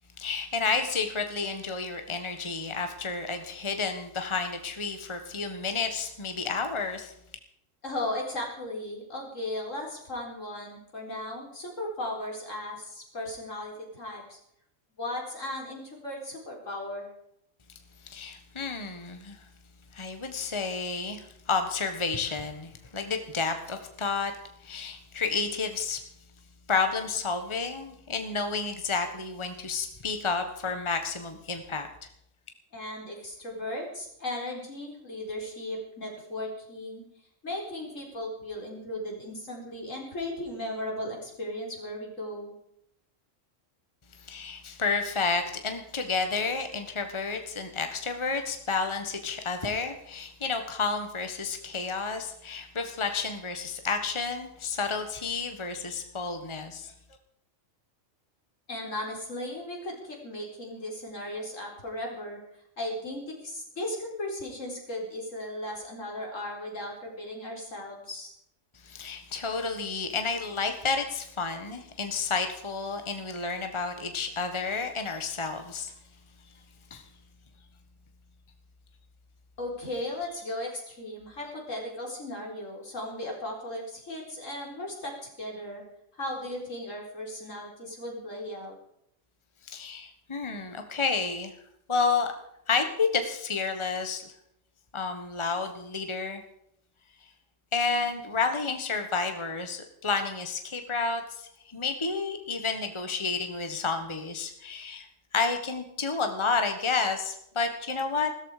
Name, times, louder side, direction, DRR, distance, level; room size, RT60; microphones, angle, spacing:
voice 1, 0.2-7.1 18.0-19.4 19.9-24.3 24.6-26.0 26.7-31.9 44.2-56.9 68.8-75.9 76.9-77.0 89.6-91.5 91.9-92.3 92.7-94.2 94.9-96.4 97.7-105.1 105.3-108.3, left 4 dB, 25° left, 6 dB, 1.4 m, -30 dB
voice 2, 7.8-14.4 15.0-17.1 32.7-37.0 37.4-42.6 58.7-62.4 62.8-68.3 79.6-85.8 86.1-88.7, left 1 dB, 75° left, -1 dB, 4.7 m, -36 dB
16.0 x 14.0 x 5.0 m, 0.73 s
omnidirectional pair, 1.3 m